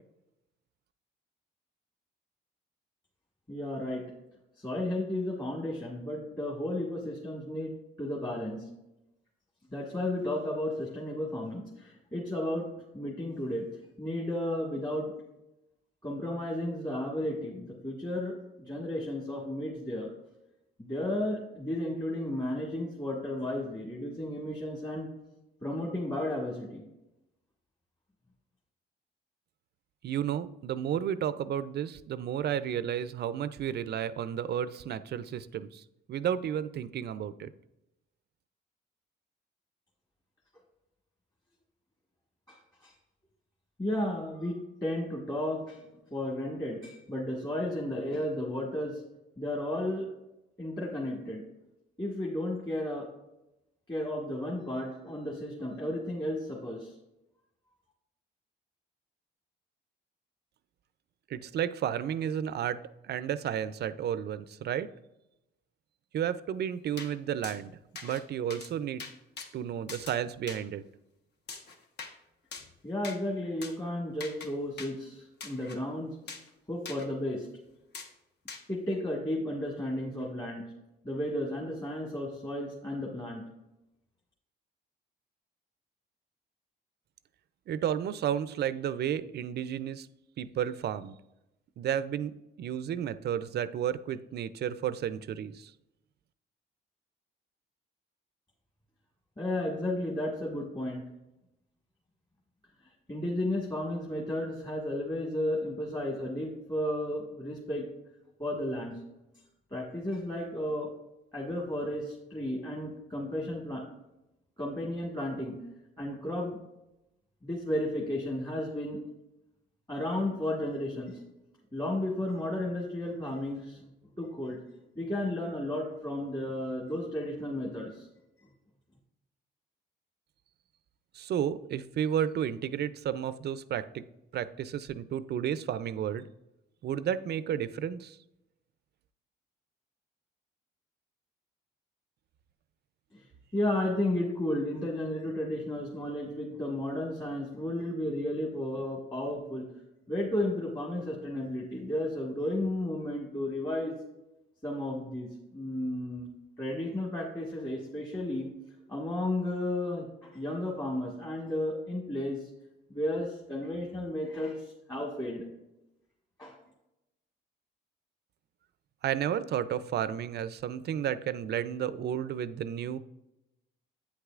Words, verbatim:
Yeah, right. Soil health is the foundation, but the whole ecosystems need to the balance. That's why we talk about sustainable farming. It's about meeting today need uh, without compromising the ability. The future generations of meets there. There, these including managing water wisely, reducing emissions, and promoting biodiversity. You know, the more we talk about this, the more I realize how much we rely on the Earth's natural systems without even thinking about it. Yeah, we tend to talk for granted, but the soils and the air, the waters, they are all interconnected. If we don't care uh, care of the one part on the system, everything else suffers. It's like farming is an art and a science at all once, right? You have to be in tune with the land, but you also need to know the science behind it. Yeah, exactly. You can't just throw seeds in the ground, hope for the best. It takes a deep understanding of land, the weathers, and the science of soils and the plant. It almost sounds like the way indigenous people farmed. They have been using methods that work with nature for centuries. Yeah, exactly. That's a good point. Indigenous farming methods has always uh, emphasized a deep uh, respect for the lands. Practices like uh, agroforestry and compassion plant, companion planting and crop disverification has been around for generations. Long before modern industrial farming took hold, we can learn a lot from the, those traditional methods. So, if we were to integrate some of those practic- practices into today's farming world, would that make a difference? Yeah, I think it could. Intergenerative traditional knowledge with the modern science will be really po- powerful way to improve farming sustainability. There's a growing movement to revise some of these mm, traditional practices, especially among uh, younger farmers and uh, in place where conventional methods have failed. I never thought of farming as something that can blend the old with the new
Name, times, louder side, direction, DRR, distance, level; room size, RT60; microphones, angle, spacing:
voice 1, 3.5-4.0 4.6-8.7 9.7-12.7 12.9-13.7 14.0-15.1 16.0-20.1 20.8-25.1 25.6-26.8 42.5-42.9 43.8-45.8 46.1-49.0 49.4-50.1 50.6-51.4 52.0-53.1 53.9-56.9 72.8-77.5 78.7-80.6 81.0-83.4 99.4-101.0 103.1-107.9 108.4-109.0 109.7-110.9 111.3-113.8 114.6-115.6 116.0-116.6 117.4-119.0 119.9-121.2 121.7-123.9 124.2-124.6 124.9-128.1 128.4-128.5 143.1-143.2 143.5-149.6 150.1-153.9 154.6-156.3 156.6-158.5 158.9-162.5 162.9-165.5 166.4-166.6, left 1 dB, 20° left, -3 dB, 1.6 m, -33 dB
voice 2, 30.0-35.8 36.1-37.5 61.3-64.9 66.1-67.7 68.0-69.0 69.5-70.8 87.7-90.1 90.4-91.1 91.8-95.7 131.1-134.0 134.3-136.2 136.8-138.2 169.0-173.0, right 9 dB, 55° right, 15 dB, 0.4 m, -32 dB
sound 1, 67.0-67.1 67.4-67.6 68.0-68.2 68.5-68.7 69.0-69.5 69.9-70.2 70.5-70.6 71.5-72.1 72.5-72.7 73.0-73.2 73.6-73.7 74.2-74.5 74.8-74.9 75.4-75.8 76.3-76.5 76.9-77.1 77.9-78.1 78.5-78.6, left 4 dB, 55° left, 1.0 m, -42 dB
8.5 x 8.1 x 2.4 m, 0.92 s
cardioid pair, 90°, 20 cm